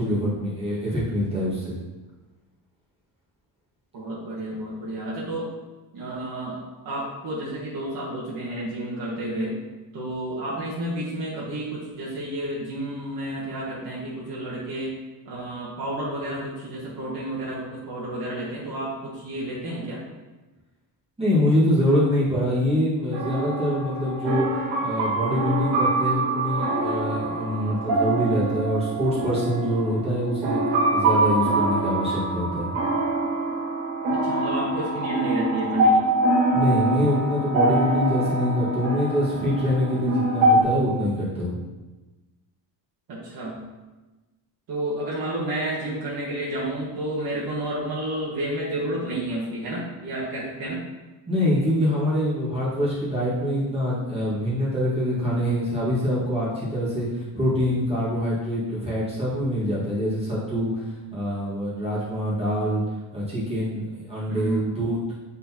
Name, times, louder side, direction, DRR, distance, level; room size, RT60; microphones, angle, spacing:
voice 1, 0.0-1.7 21.2-30.6 30.9-32.7 36.5-41.6 51.3-60.8 61.1-62.8 63.1-65.0, left 1 dB, 10° right, -9 dB, 1.8 m, -25 dB
voice 2, 3.9-5.5 5.9-6.6 6.8-9.5 9.9-14.9 15.2-20.0 34.1-36.0 43.1-43.6 44.7-50.8 64.3-64.7, right 1 dB, 45° right, -7 dB, 1.5 m, -30 dB
sound 1, 23.1-40.6, right 2 dB, 70° right, 2.0 m, -24 dB
8.1 x 4.0 x 2.9 m, 1.2 s
cardioid pair, 150°, 49 cm